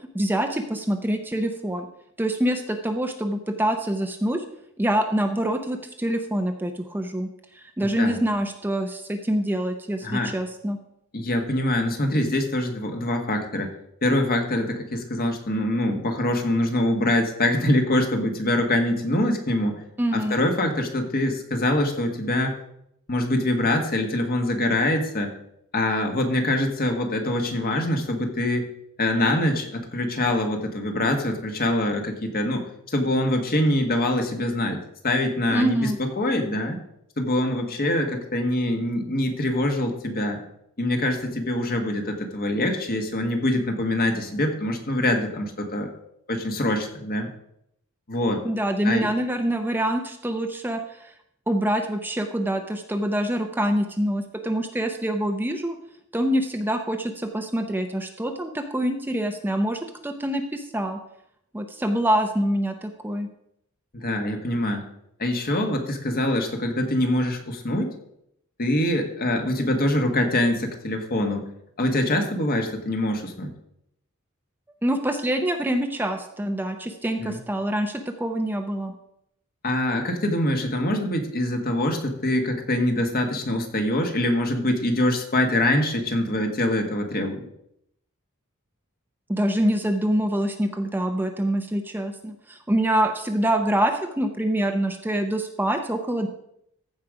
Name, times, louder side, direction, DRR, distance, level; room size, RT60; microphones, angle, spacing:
voice 1, 0.1-1.9 2.2-4.4 4.8-7.3 7.5-10.8 20.0-20.4 35.5-36.0 48.4-51.1 51.5-55.8 56.1-61.0 61.5-63.3 74.8-78.9 89.3-96.3, right 1 dB, 10° right, 5 dB, 0.7 m, -25 dB
voice 2, 10.0-10.3 11.1-13.7 14.0-19.8 20.1-22.6 23.1-25.3 25.7-28.7 29.0-36.8 37.2-40.4 40.8-45.9 46.3-47.3 48.1-48.4 48.8-49.1 63.9-64.9 65.2-67.9 68.6-71.5 71.8-73.5 77.2-77.4 79.6-87.4, left 1 dB, 45° left, 4 dB, 1.5 m, -24 dB
14.5 x 5.1 x 5.0 m, 0.76 s
head